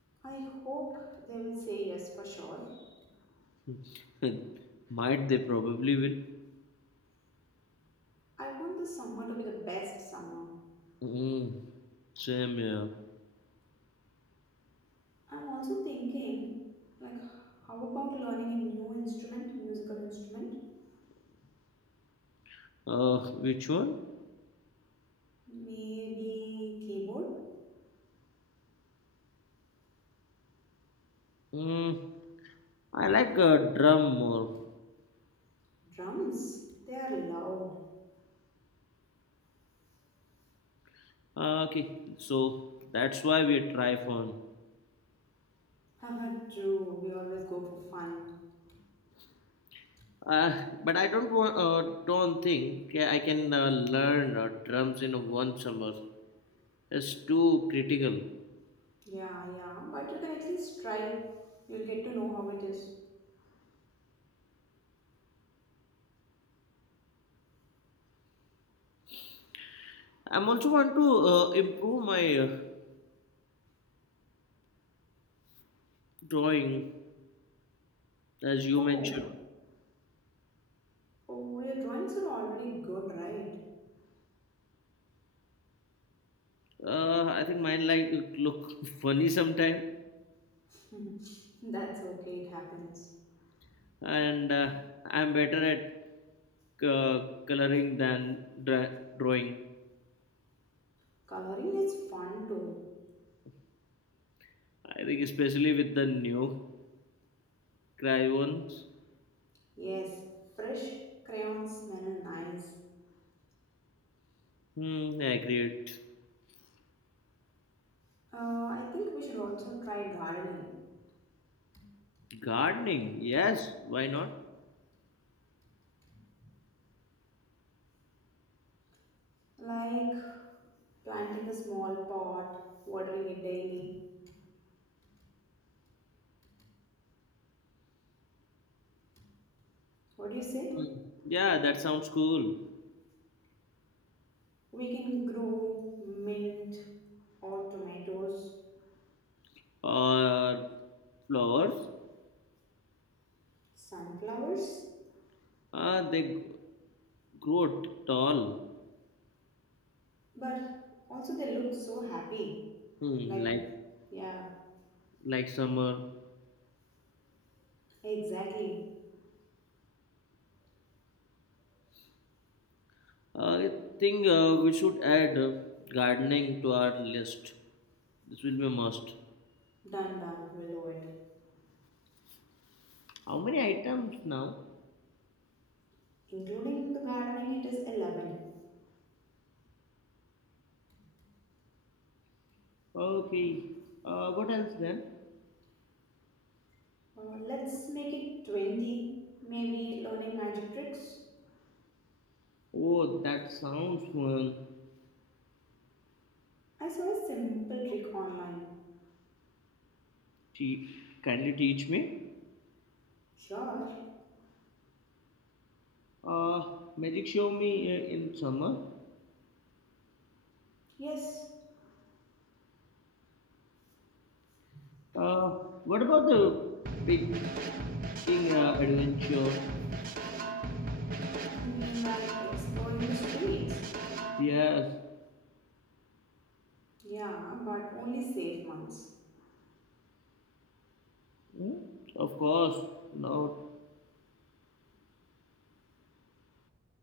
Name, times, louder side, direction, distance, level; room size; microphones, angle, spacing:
voice 1, 0.2-2.9 8.4-10.6 15.3-16.7 17.0-20.6 25.5-27.5 35.8-37.9 46.0-48.3 59.0-61.4 61.7-63.0 78.8-79.3 81.3-83.6 90.7-93.1 101.3-102.9 109.8-110.3 110.6-112.8 118.3-120.8 121.7-121.8 129.6-130.5 131.0-134.1 140.2-140.9 144.7-146.9 147.4-148.5 153.8-154.9 160.3-160.8 161.1-162.7 163.2-163.6 164.1-164.6 168.0-168.9 179.8-181.2 186.3-188.5 197.1-199.2 199.4-201.2 206.8-208.8 213.4-214.1 221.0-221.5 224.7-224.8 231.6-233.9 237.0-239.1, right 1 dB, 15° left, 3.1 m, -38 dB
voice 2, 3.7-4.4 4.9-6.2 11.0-11.6 12.2-12.9 22.9-24.0 31.5-32.0 32.9-34.5 41.4-42.6 42.9-44.3 49.7-49.8 50.3-55.9 56.9-58.2 69.1-70.0 70.3-72.6 76.3-76.9 78.4-79.3 86.8-89.8 94.0-95.9 96.8-99.6 105.0-106.6 108.0-108.8 114.8-116.0 122.3-124.3 129.9-130.1 140.7-140.9 141.2-142.6 149.8-150.7 151.3-151.9 155.7-156.4 157.4-158.6 163.0-163.6 165.2-166.1 173.3-175.6 175.9-177.5 178.4-179.0 183.3-184.5 192.9-193.6 194.0-195.0 202.7-204.6 210.5-212.1 216.2-218.8 225.1-226.7 227.0-227.3 228.2-229.7 234.4-235.0 241.5-241.8 242.2-242.9 243.1-243.5, left 4 dB, 75° left, 0.6 m, -29 dB
sound 1, 226.9-234.4, right 2 dB, 40° right, 0.9 m, -36 dB
11.5 x 6.6 x 8.1 m
head